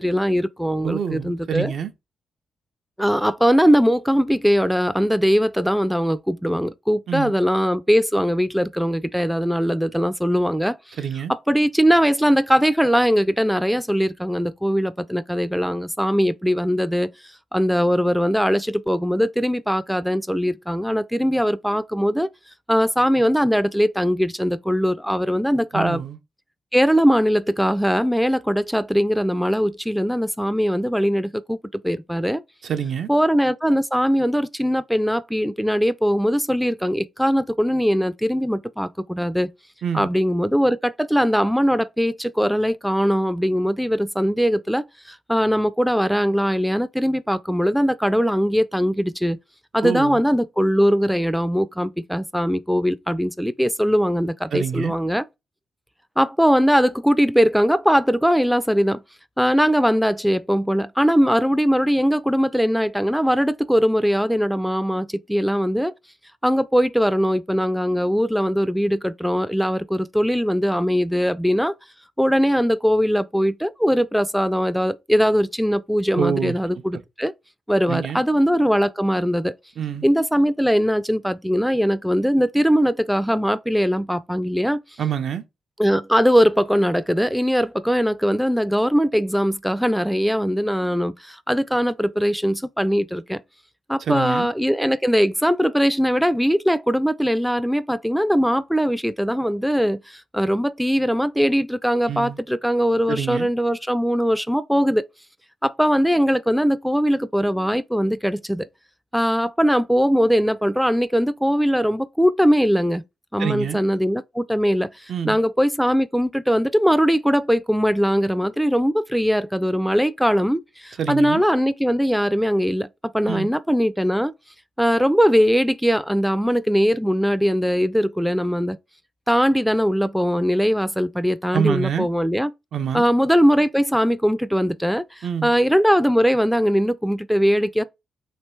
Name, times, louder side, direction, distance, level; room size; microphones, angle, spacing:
voice 1, 0.0-1.7 3.0-10.8 11.3-17.1 17.5-22.3 22.7-26.0 26.7-32.4 33.1-39.5 39.9-49.4 49.7-55.2 56.2-59.0 59.4-65.9 66.4-71.7 72.2-77.3 77.7-79.5 80.0-84.8 85.8-93.4 93.9-105.0 105.6-108.7 109.1-113.0 113.3-124.3 124.8-128.8 129.3-132.5 132.9-137.8, equal, ahead, 0.3 m, -20 dB
voice 2, 0.8-1.9 7.1-7.3 11.0-11.3 25.7-26.2 32.6-33.1 39.8-40.1 49.8-50.2 54.5-54.9 76.2-76.6 77.9-78.2 79.8-80.1 85.0-85.4 94.0-94.5 102.1-102.4 103.1-103.5 113.4-113.8 115.1-115.4 121.0-121.4 123.3-123.5 131.5-132.1 132.7-133.0 135.2-135.5, right 7 dB, 65° right, 0.5 m, -26 dB
3.3 x 3.0 x 4.4 m
cardioid pair, 80°, 0 cm